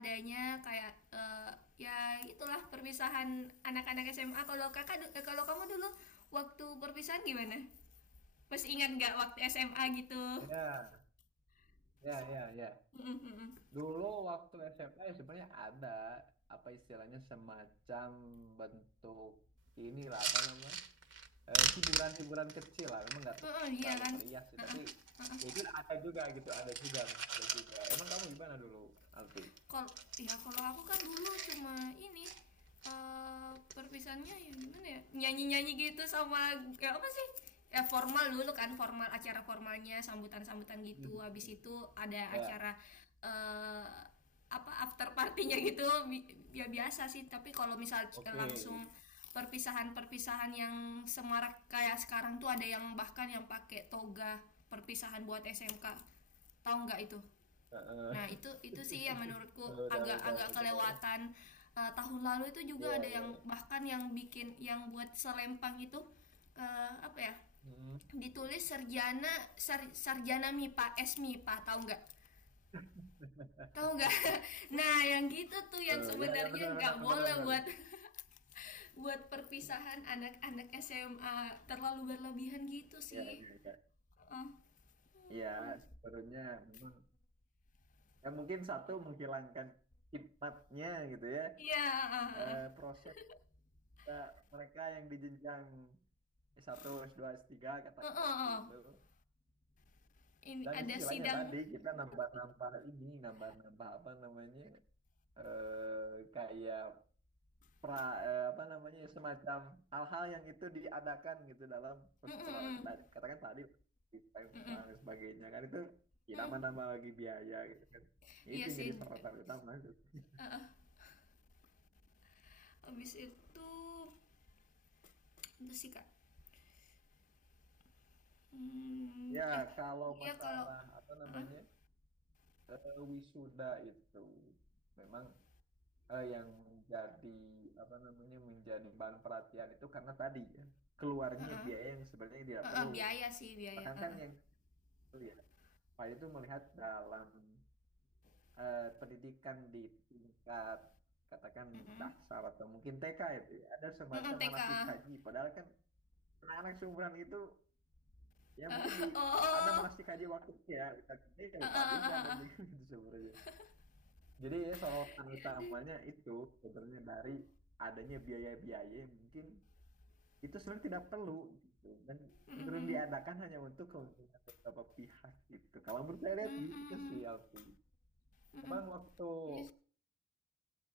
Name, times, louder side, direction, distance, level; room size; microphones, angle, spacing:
voice 1, 0.0-7.7 8.5-10.5 12.9-13.6 23.4-24.2 24.6-24.8 25.2-25.5 27.9-28.0 29.4-32.3 32.8-44.1 44.5-56.0 56.6-57.3 58.1-66.2 66.6-67.4 68.1-72.1 73.7-78.1 78.5-83.4 84.3-84.6 85.1-85.7 91.6-92.7 93.2-93.4 94.0-94.1 96.7-97.0 98.0-98.7 100.4-101.5 112.3-112.9 114.5-114.8 116.3-116.6 118.2-119.1 120.4-120.7 121.0-121.2 122.4-124.1 125.4-126.0 128.5-129.7 130.2-130.7 131.3-131.5 141.4-141.7 142.6-144.2 151.7-152.2 154.1-155.0 158.7-159.9 161.6-162.5 163.3-163.7 164.8-165.0 165.4-165.8 172.5-173.0 176.4-177.2 178.5-178.8 179.5-179.7, left 5 dB, 40° left, 0.6 m, -41 dB
voice 2, 10.4-11.0 12.0-12.8 13.7-19.4 19.8-20.8 21.5-23.5 23.8-24.9 25.4-29.5 40.9-41.6 42.3-42.6 48.1-48.8 57.7-58.4 58.7-59.3 59.7-60.9 62.8-63.4 67.6-68.1 72.7-73.9 74.7-75.1 75.9-77.6 83.1-83.8 85.3-87.0 88.2-89.8 90.1-91.6 92.3-93.1 94.1-96.0 96.6-98.1 98.5-98.9 100.6-104.8 105.4-107.0 107.8-113.7 114.1-116.0 116.3-118.1 118.5-120.2 129.3-131.7 132.7-134.6 135.0-135.4 136.1-140.7 141.0-143.0 143.8-144.4 145.1-145.4 146.0-147.6 148.6-150.9 151.3-155.7 156.4-157.6 158.6-159.2 159.5-163.4 164.4-167.5 167.8-169.6 170.4-174.3 174.6-177.8 178.7-179.7, right 3 dB, 25° right, 0.6 m, -46 dB
sound 1, 20.0-21.3 21.5-24.2 24.6-25.8 26.1-28.6 29.0-29.1 29.3-29.6 29.8-31.9 32.2-32.9 33.5-34.0 34.2-34.8 35.6-35.9, right 6 dB, 60° right, 1.0 m, -40 dB
18.0 x 8.5 x 3.7 m
head